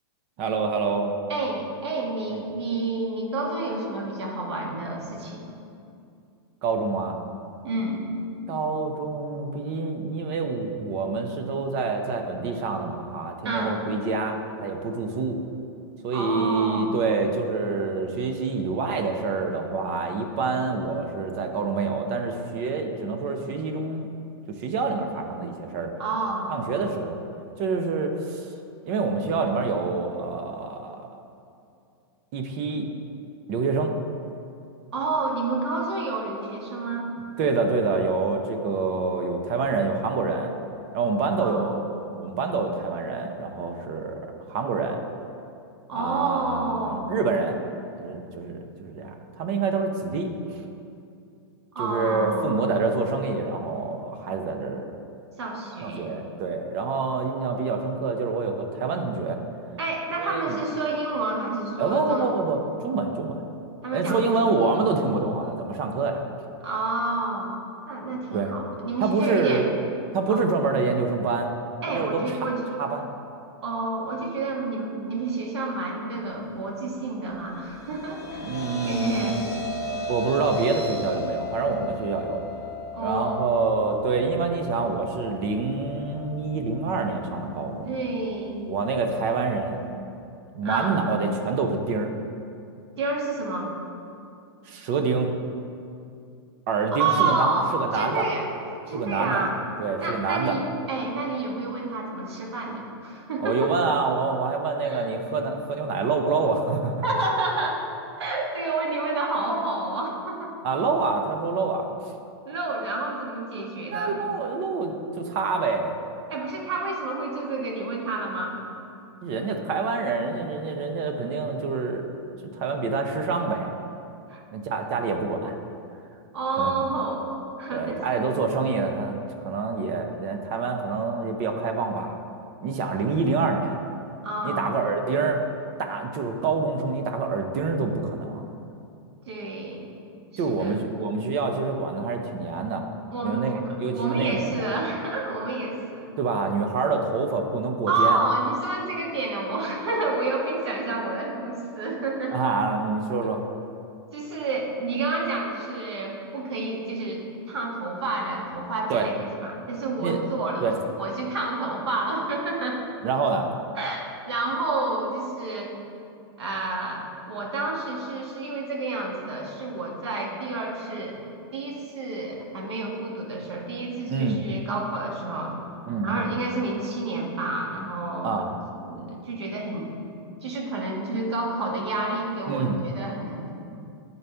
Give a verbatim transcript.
h e l l o h e l l o 哎哎，你你你高中有什么比较好玩的事情？高中啊，嗯。高中不因因为我们是都在在本地上的嘛，啊，天天都嗯。回家，他也不住宿，所以哦。对，就是学习以外的事儿的话，一般我是在高中没有，但是学只能说是学习中就学校里面发生的一些事儿。哦。上学的时候，这就是因为我们学校里面有呃一批留学生。哦，你们高中有留学生吗？对的，对的，有这个有台湾人，有韩国人，然后我们班都哦。有，我们班都有台湾人，然后是韩国人，啊、哦。日本人，就是就是就是这样，他们应该都是子弟，就是父母在这儿做生意，然后孩子在这儿上学。上学，对，然后印象比较深刻就是我有个台湾同学，哎，那他们是说英文还是呃不不不说中文？不不，中文中文，人说他们讲英文我们都听不懂啊，怎么上课呀？哦，那那挺好的。对，你们学他不校有点。是他不是专门儿的研究生班，他哎，我就我是都插就插班。哦，我就觉得你你们学校蛮那个国际性的哈，感觉。嗯，我不知道别的学校有没有，反正我们学校有。然哦。后对，因为你想我是零一零二年上的高中，对。我那个台湾人满脑啊，袋全都是钉儿，第二是什么？舌钉、耳钉，是个男是个哦，真男的，的呀，真是个男的，的呀。对，是个那那男的。你，哎，那你有没有问他怎么吃饭的？我就问啊，我我还问那个你喝的喝牛奶漏不漏啊？这个问题问的好好啊。啊漏啊，他说漏啊。漏，然后怎么解决那的？漏漏就擦呗。哎，不是，他为什么会做这个？你问他了吗？人家台湾人，人家人家人家肯定就是就台湾比咱时尚呗，那家家里也不管，可能哦。对家里都做生意的，可能也人台湾可能也比较开放吧。你想零一零二年，你打个啊，耳钉儿，大就是高中生，你打个耳钉儿都不可能。对，就是我们学是的。我们学校其实管的还是挺严的，我们因为那个尤其我们也是，那我们也是。对吧？女孩儿的头发不能过肩。哦，你说这个点了，我我要分享一下我的故事。啊，你说说。就是你刚刚讲是不可以，就是烫头发的头发之类的是对，吧？但是我做你对，了，我去烫头发了。然后呢？然后就是啊、我当时是是因为这个样子的，是我在第二次，第一次还没有复读的时候，第一次就是高考的时候，然后应该是零七年吧，然后啊，就觉得很，就是可能就是高考的压力给我觉嗯得很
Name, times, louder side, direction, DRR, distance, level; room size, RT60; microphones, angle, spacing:
voice 1, 0.4-1.1 6.6-7.2 8.5-15.4 16.0-24.1 24.5-25.9 26.5-27.2 27.6-28.5 28.9-31.2 32.3-32.9 33.5-33.9 37.4-40.5 40.9-41.8 42.1-44.2 44.5-45.0 45.9-47.6 48.0-50.3 51.8-54.8 55.8-59.4 60.2-60.6 61.8-63.4 63.9-66.2 68.3-68.5 69.0-69.7 70.1-71.5 71.9-72.2 72.8-73.1 78.4-79.3 80.1-82.4 83.0-88.0 88.7-89.8 90.5-92.1 94.7-95.3 96.7-97.5 97.7-98.4 98.9-99.5 99.8-100.6 103.4-106.9 110.6-112.1 113.9-116.0 119.2-122.1 122.5-123.8 124.5-125.5 126.6-126.7 127.7-129.2 129.4-132.2 132.6-133.8 134.4-135.4 135.8-138.4 140.4-142.8 143.2-144.7 146.2-148.2 152.3-153.4 158.9-159.1 160.0-160.2 160.6-160.7 163.0-163.5 174.1-174.4 175.9-176.3 178.2-178.5 182.5-182.8, right 4 dB, 35° right, 5 dB, 0.6 m, -26 dB
voice 2, 1.3-5.5 7.6-8.0 13.4-13.8 16.1-17.0 26.0-26.5 34.9-37.1 41.4-41.8 45.9-47.2 51.7-52.7 55.4-56.1 59.8-62.4 63.8-64.3 66.6-67.6 67.9-69.6 70.3-70.5 71.8-72.6 73.6-79.5 82.9-83.5 87.8-88.6 90.6-91.0 93.0-93.7 97.0-98.5 98.9-99.6 100.0-103.7 104.8-105.1 107.0-107.8 108.2-110.5 112.4-114.2 116.3-118.6 124.3-124.4 126.3-127.2 127.6-128.3 134.2-134.8 139.3-139.9 140.5-140.7 143.1-146.1 147.9-152.4 154.1-162.8 163.7-165.8 166.4-175.6 176.0-178.4 178.8-179.9 180.4-183.6, right 3 dB, 90° right, 0 dB, 1.4 m, -29 dB
sound 1, 77.6-89.9, left 3 dB, 25° left, 1.0 m, -37 dB
10.5 x 4.0 x 3.4 m, 2.5 s
supercardioid pair, 160°, 14 cm